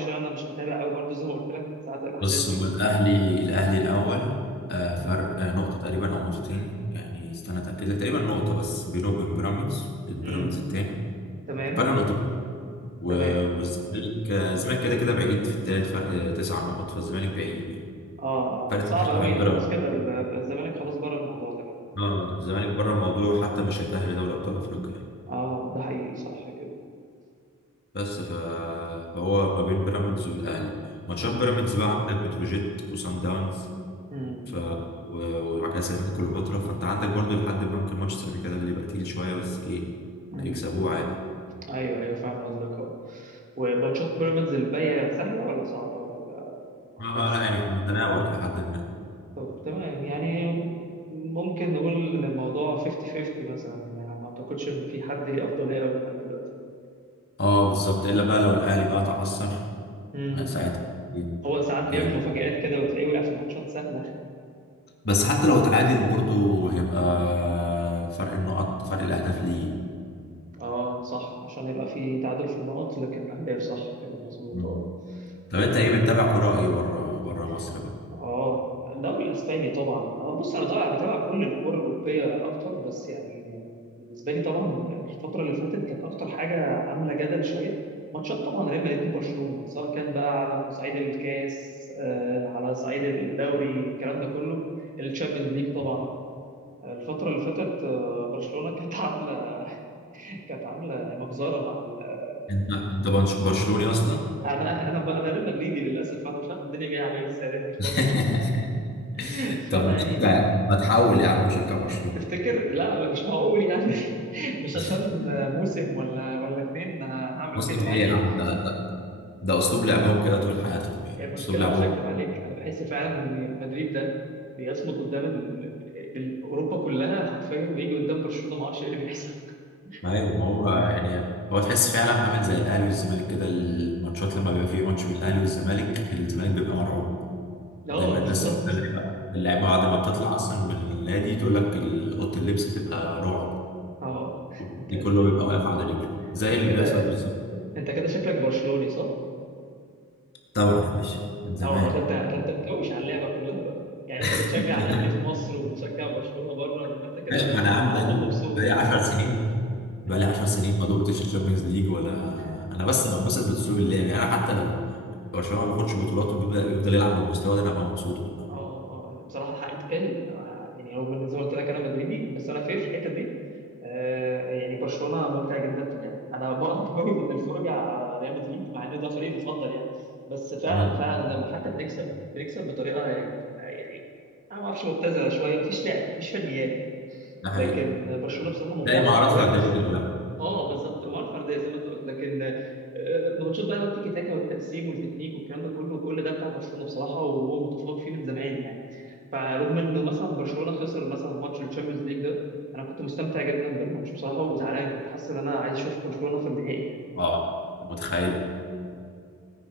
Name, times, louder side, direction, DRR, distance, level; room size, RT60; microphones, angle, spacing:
voice 1, 0.0-2.6 5.0-5.2 10.2-10.6 11.5-11.8 13.1-13.4 18.2-22.1 25.3-26.7 31.3-31.6 34.1-34.5 40.3-40.7 41.7-46.7 47.0-47.2 49.4-50.8 51.1-56.4 60.1-60.6 61.4-64.1 70.6-74.8 78.1-83.7 84.0-87.8 88.1-94.7 95.0-96.1 96.8-99.8 100.1-102.4 104.4-108.0 109.1-110.3 111.9-118.2 121.2-124.2 124.6-129.3 129.8-130.3 136.4-136.6 137.8-138.7 139.6-139.7 144.0-145.1 146.6-147.0 147.7-149.2 151.6-153.8 154.1-158.6 162.4-162.6 168.5-173.3 173.8-179.9 180.3-183.3 183.6-184.0 184.5-187.2 187.5-189.6 190.4-202.4 202.7-206.9, right 2 dB, 35° right, 1 dB, 1.7 m, -29 dB
voice 2, 2.2-4.4 4.7-10.9 11.8-12.2 13.0-17.8 18.7-19.6 22.0-25.0 27.9-30.7 31.1-33.7 34.5-39.9 40.4-41.2 47.0-48.8 57.4-59.6 60.3-60.8 61.1-61.3 61.9-62.1 65.0-69.7 74.5-74.8 75.5-77.9 102.5-104.3 107.8-108.7 109.2-112.2 114.7-115.4 117.6-118.8 119.4-121.9 130.0-137.1 137.9-143.5 144.6-147.3 150.5-151.9 154.2-155.0 157.3-158.2 158.5-159.4 160.0-164.8 165.3-168.5 180.7-180.9 187.4-187.7 188.8-190.0 207.2-207.4 207.9-208.3, left 1 dB, 50° left, 1 dB, 1.9 m, -25 dB
17.0 x 10.0 x 4.8 m, 2.3 s
head